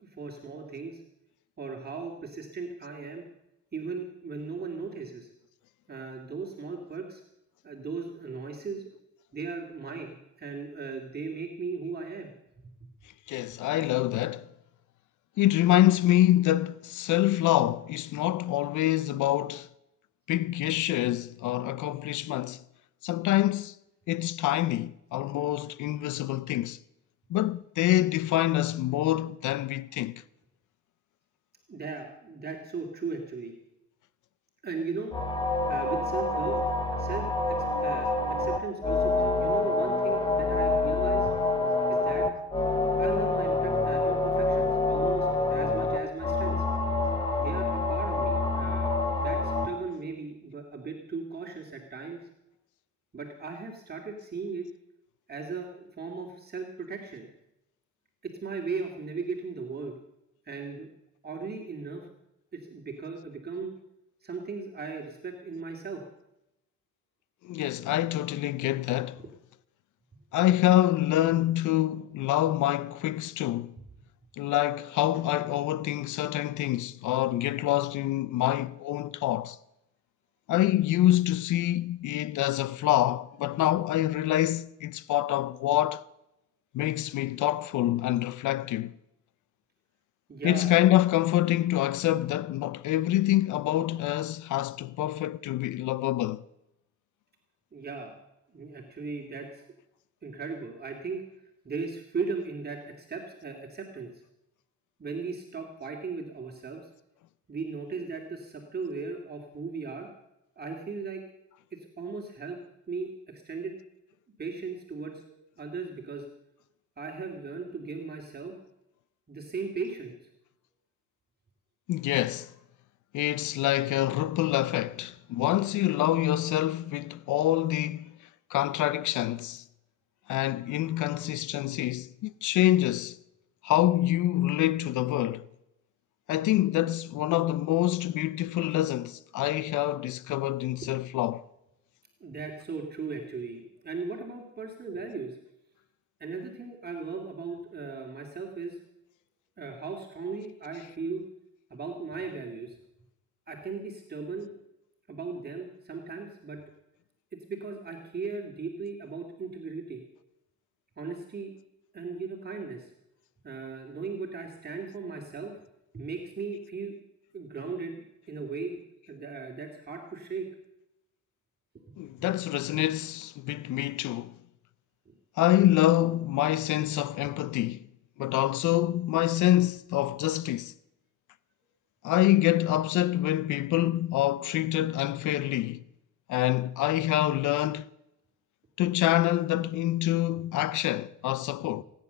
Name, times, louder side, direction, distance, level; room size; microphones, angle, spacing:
voice 1, 0.0-1.0 1.6-3.2 3.7-5.3 5.9-7.2 7.6-8.9 9.3-12.3 12.6-12.9 31.7-33.5 34.6-35.1 35.7-36.6 37.0-41.4 41.9-42.3 43.0-46.6 47.4-52.2 53.1-54.7 55.3-57.3 58.2-60.0 60.4-60.9 61.2-62.1 62.5-63.7 64.2-66.0 90.3-90.7 97.7-98.1 98.5-99.6 100.2-101.3 101.6-104.1 105.0-106.9 107.5-110.1 110.6-111.2 111.7-112.6 112.9-113.8 114.4-115.2 115.6-116.3 117.0-118.5 119.3-120.1 142.2-145.4 146.2-148.8 149.6-151.3 151.7-152.8 153.5-154.5 155.1-156.6 157.3-160.0 161.0-161.5 161.9-162.9 163.4-165.6 165.9-167.0 167.3-168.0 168.3-168.8 169.1-170.5 172.2-172.3 175.1-175.2 191.7-191.8, right 4 dB, 30° right, 2.5 m, -37 dB
voice 2, 13.3-14.5 15.4-19.7 20.3-22.6 23.0-23.8 24.1-26.8 27.3-30.2 67.4-69.2 70.3-73.8 74.4-79.6 80.5-86.1 86.7-88.9 90.4-96.4 121.9-122.5 123.1-128.1 128.5-129.6 130.3-133.2 133.6-135.5 136.3-141.5 172.0-174.4 175.4-177.9 178.2-180.7 182.0-185.8 186.3-187.9 188.8-191.8, left 14 dB, 80° left, 0.6 m, -26 dB
sound 1, 35.1-49.7, left 2 dB, 15° left, 2.8 m, -27 dB
19.5 x 10.0 x 6.9 m
cardioid pair, 90°, 30 cm